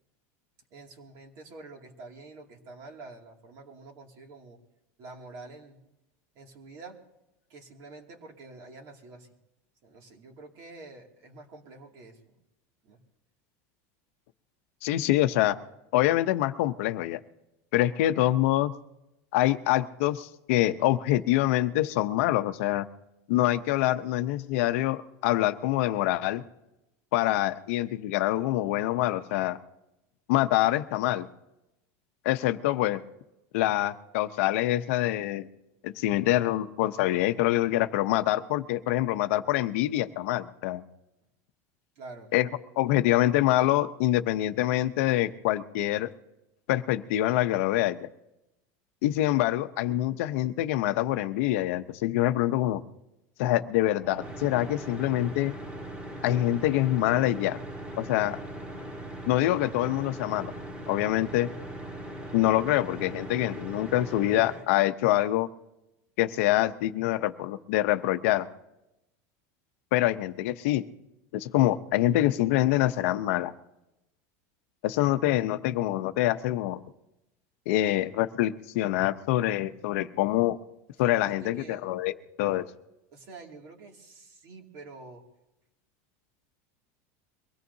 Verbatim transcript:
en su mente sobre lo que está bien y lo que está mal, la, la forma como uno concibe como la moral en, en su vida, que simplemente porque hayas nacido así. O sea, no sé, yo creo que es más complejo que eso, ¿no? Sí, sí, o sea, obviamente es más complejo ya, pero es que de todos modos hay actos que objetivamente son malos, o sea, no hay que hablar, no es necesario hablar como de moral para identificar algo como bueno o malo, o sea, matar está mal, excepto pues las causales esas de eximiente de responsabilidad y todo lo que tú quieras, pero matar porque, por ejemplo, matar por envidia está mal, o sea, Claro, es objetivamente malo independientemente de cualquier perspectiva en la que lo vea ya. Y sin embargo, hay mucha gente que mata por envidia ya. Entonces yo me pregunto como, o sea, ¿de verdad será que simplemente hay gente que es mala y ya? O sea, no digo que todo el mundo sea malo. Obviamente no lo creo porque hay gente que nunca en su vida ha hecho algo que sea digno de, repro- de reprochar. Pero hay gente que sí. Entonces como, hay gente que simplemente nacerá mala. Eso no te, no te, como, no te hace como eh, reflexionar sobre, sobre cómo, sobre la gente que te que, rodea y todo eso. o sea, yo creo que sí, pero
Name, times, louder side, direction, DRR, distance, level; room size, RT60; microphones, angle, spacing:
voice 1, 0.7-4.6 5.0-5.8 6.3-7.0 7.5-9.3 9.8-12.3 12.8-13.0 42.0-42.3 81.0-81.8 83.1-85.2, right 3 dB, 45° right, 2 dB, 2.4 m, -47 dB
voice 2, 14.8-15.6 15.9-17.2 17.7-18.7 19.3-22.9 23.3-26.4 27.1-29.6 30.3-31.3 32.2-33.0 33.5-35.5 35.8-40.8 42.3-42.5 42.8-46.1 46.7-48.1 49.0-52.8 53.4-55.5 56.2-57.6 58.0-58.4 59.3-60.5 60.9-61.5 62.3-65.5 66.2-68.5 69.9-70.8 71.3-73.5 74.8-76.8 77.7-80.6 81.0-82.6, left 14 dB, 65° left, 10 dB, 0.7 m, -25 dB
sound 1, 54.0-64.7, right 1 dB, 15° right, 1.5 m, -40 dB
23.0 x 17.0 x 2.7 m, 0.90 s
supercardioid pair, 165°, 8 cm